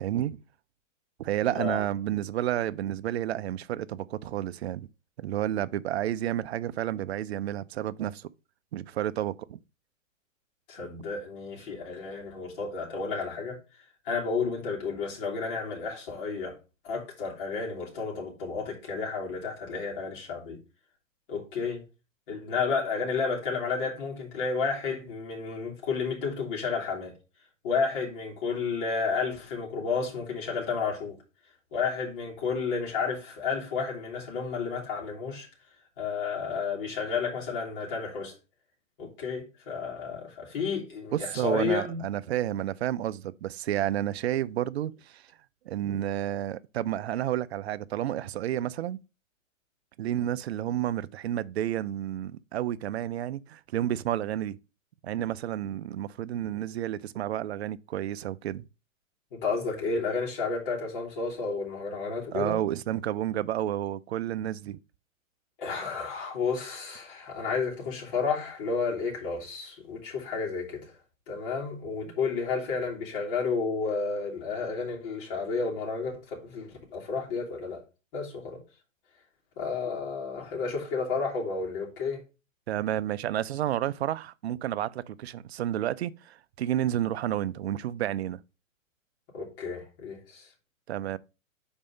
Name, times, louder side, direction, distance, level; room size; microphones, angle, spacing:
voice 1, 0.0-0.4 1.2-4.9 5.2-8.3 8.7-9.6 10.8-10.9 41.1-45.2 45.7-49.0 50.0-54.6 55.0-58.6 62.3-64.8 72.1-72.2 82.7-88.4 90.9-91.2, right 12 dB, 55° right, 0.5 m, -30 dB
voice 2, 10.7-13.6 14.0-16.6 16.8-20.6 21.3-21.8 22.3-27.1 27.6-31.2 31.7-35.5 36.0-38.3 39.0-42.0 59.3-62.6 65.6-70.9 71.3-77.8 78.1-78.6 79.6-82.2 89.3-90.5, left 5 dB, 40° left, 3.1 m, -31 dB
5.4 x 4.4 x 5.1 m
hypercardioid pair, 145°, 40 cm